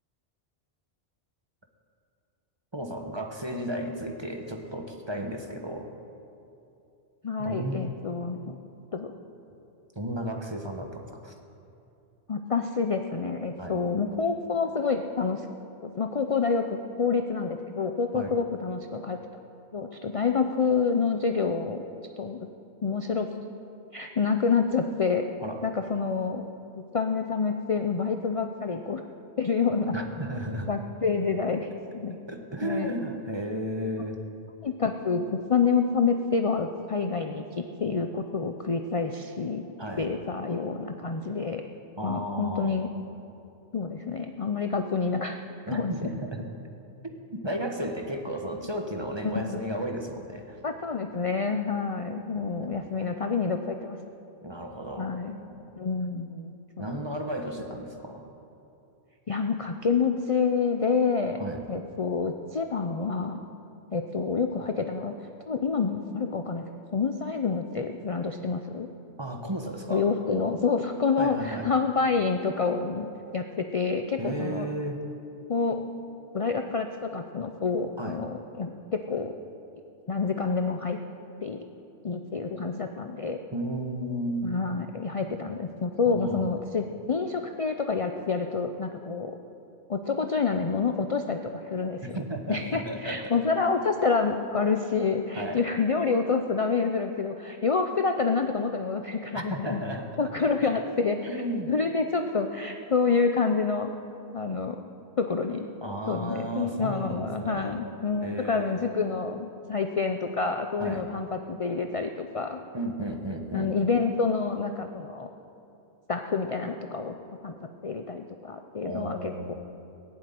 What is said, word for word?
ともさんの学生時代についてちょっと聞きたいんですけど、はい、えっどん、と、どうぞ。どんな学生さんだったんですか？私ですね、えっはい。と、もう高校はすごい楽しく、まあ、高校、大学、公立なんですけど、高校はい。すごく楽しく通ってたんですけど、ちょっと大学の授業、ちょっと面白くなくなっちゃって、あら。なんかその、お金貯めて、バイトばっかりこう、してるような学生時代でしたね。ねへえ。とにかくお金を貯めては海外に行きっていうことを繰り返してはい。たような感じで、あまあ本当あ。にそうですね。あんまり学校にいなかったかもしれない。大学生って結構その長期のね、お休うん。みが多いですもんね。あ、そうですね。はい。もう休みのたびにどっか行ってましなるほた。ど。はい。うん。そうなんです。何のアルバイトしてたんですか？いや、もう掛け持ちで、はい。えっと、一番は、えっと、よく入ってたのは、多分今もあるかわかんないですけど、コムサイズムってブランド知ってます？ああ、コムサですおか？洋服の、そう、そこはいのはいはい。販売員とかをやってて、結へ構その、え。こう、大学から近かったのと、はい。あの、や結構何時間でも入っていいっていう感じだったんで、うーん。はい、入ってたんですのと、まあ、その、あ私、飲食系とかや、やると、なんかこう、おっちょこちょいなんで物落としたりとかするんですよ。で、お皿落としたらあるし、あ。はい。料理落とすとダメージするけど、洋服だったらなんとか元に戻せるからみたいなところがあって、それでちょっとそういう感じの、あの、ところに、そうですね。ああ、そうなんでまあまあまあ、はい。すね。へうん、とか、あの、え。塾の採点とか、そういうのをはい。単発で入れたりとか、うんうんうんうん。あの、イベントの、なんかその、スタッフみたいなのとかを単発で入れたりとかっていうのは結構おー。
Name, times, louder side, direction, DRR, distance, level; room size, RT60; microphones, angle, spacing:
voice 1, 2.7-5.9 7.4-7.9 9.9-11.3 13.6-13.8 18.1-18.3 25.4-25.6 29.9-30.7 32.3-34.2 39.8-40.1 42.0-42.8 45.7-46.5 47.0-47.1 47.4-50.6 52.3-52.8 54.4-55.2 55.5-55.6 56.8-58.2 61.4-61.7 69.2-70.1 71.2-71.7 74.2-75.0 78.0-78.2 83.5-84.5 86.0-86.5 92.0-93.3 95.4-95.6 99.3-100.1 100.4-100.7 101.3-101.7 105.8-107.8 108.2-108.9 110.8-111.0 112.7-113.7 118.8-119.5, right 1 dB, 25° right, 3 dB, 1.2 m, -34 dB
voice 2, 7.2-8.6 8.9-9.1 12.3-15.5 15.8-19.2 19.7-21.8 22.2-22.5 22.8-23.3 23.9-25.3 25.6-26.5 26.9-29.0 29.4-29.9 30.7-32.2 32.6-32.9 34.6-39.6 40.0-41.6 42.0-42.9 43.7-45.4 45.7-45.9 49.2-49.7 50.6-54.0 55.0-55.4 55.8-56.9 59.3-61.4 61.7-63.4 63.9-65.2 65.5-68.9 69.9-73.1 73.3-74.7 75.5-75.8 76.3-79.3 80.1-81.0 81.4-81.6 82.0-83.4 84.4-89.4 89.9-92.2 92.5-99.8 100.2-101.4 101.7-103.9 104.3-104.8 105.2-105.7 106.1-112.6 113.5-115.3 116.1-117.2 117.4-117.5 117.8-119.5, left 5 dB, 40° left, 5 dB, 0.6 m, -28 dB
18.5 x 7.7 x 9.2 m, 2.7 s
omnidirectional pair, 1.2 m